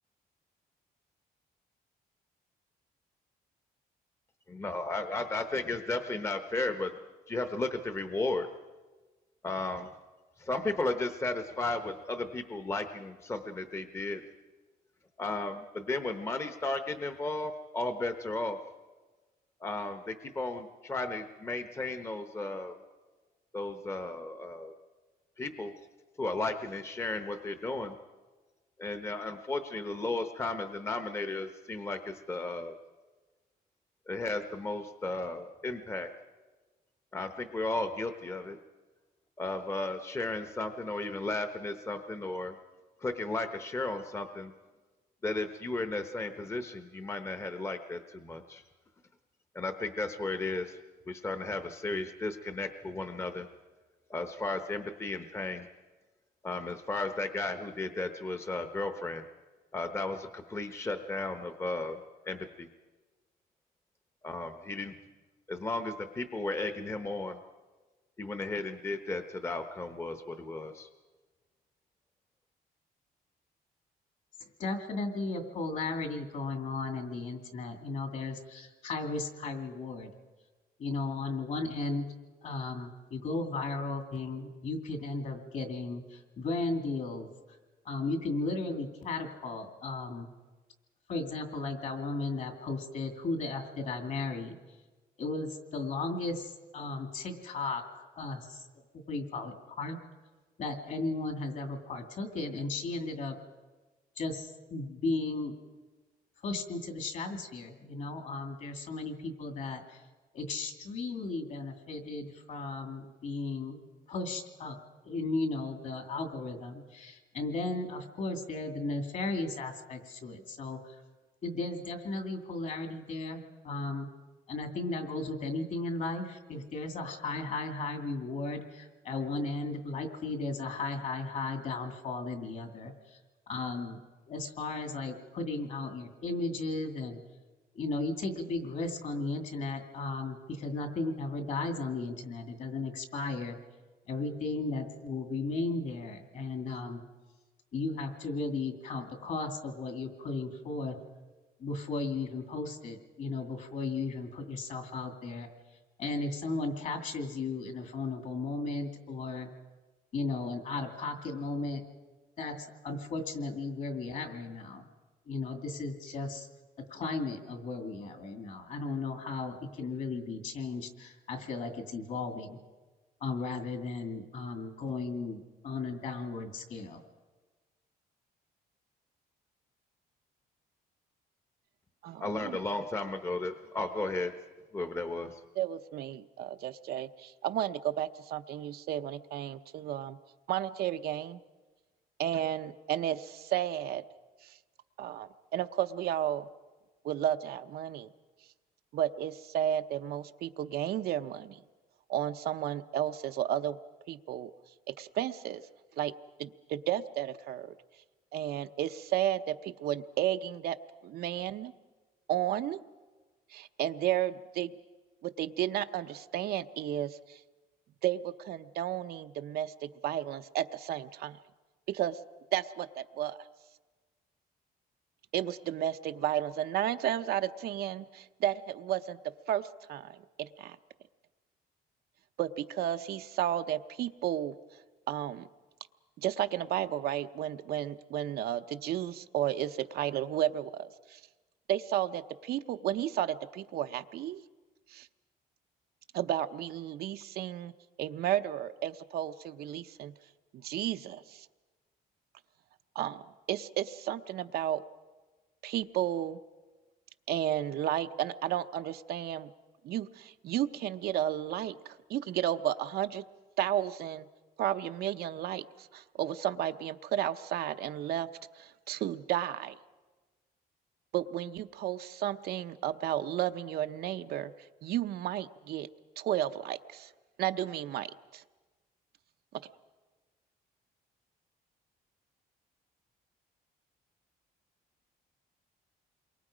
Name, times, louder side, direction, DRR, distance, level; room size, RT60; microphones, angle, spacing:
voice 1, 4.5-6.9 7.3-8.5 9.4-9.9 10.4-14.2 15.2-18.6 19.6-22.7 23.5-24.7 25.4-25.8 26.2-28.0 28.8-32.7 34.1-36.1 37.1-38.6 39.4-42.6 43.0-44.5 45.2-48.6 49.5-50.8 51.1-53.5 54.1-55.7 56.4-59.2 59.7-62.7 64.2-64.9 65.5-67.4 68.2-70.9 182.1-184.3 184.7-185.4, left 2 dB, 15° left, 8 dB, 0.8 m, -34 dB
voice 2, 74.6-80.1 80.8-82.0 82.4-87.3 87.8-90.3 91.1-94.6 95.2-98.6 99.1-100.0 100.6-103.4 104.2-105.5 106.4-110.0 110.3-114.8 115.0-121.0 121.4-124.1 124.5-133.2 133.5-134.0 134.3-137.2 137.7-143.6 144.1-147.0 147.7-151.0 151.6-155.5 156.0-159.5 160.1-161.8 162.4-164.9 165.3-166.5 166.9-172.6 173.2-177.0, left 3 dB, 55° left, 5 dB, 2.6 m, -35 dB
voice 3, 182.0-182.6 185.6-190.2 190.5-191.4 192.2-194.0 194.4-194.5 195.0-196.5 197.0-198.1 198.9-201.6 202.1-203.8 204.1-204.5 204.9-205.6 206.0-206.1 206.4-207.8 208.3-210.8 211.0-211.7 212.3-212.8 213.5-214.7 215.2-217.4 218.0-221.4 221.9-222.2 222.5-223.4 225.3-229.2 229.5-230.8 232.4-234.5 235.1-235.5 236.2-241.2 241.7-244.4 244.9-245.1 246.1-247.7 248.0-250.1 250.5-251.5 252.9-253.2 253.5-254.8 255.6-256.4 257.3-259.5 259.8-263.2 263.6-264.3 264.6-268.3 268.5-269.8 271.1-274.5 274.8-275.9 276.2-277.1 277.4-278.4, right 12 dB, 80° right, 10 dB, 0.7 m, -32 dB
28.5 x 23.0 x 5.0 m, 1.3 s
cardioid pair, 170°, 16 cm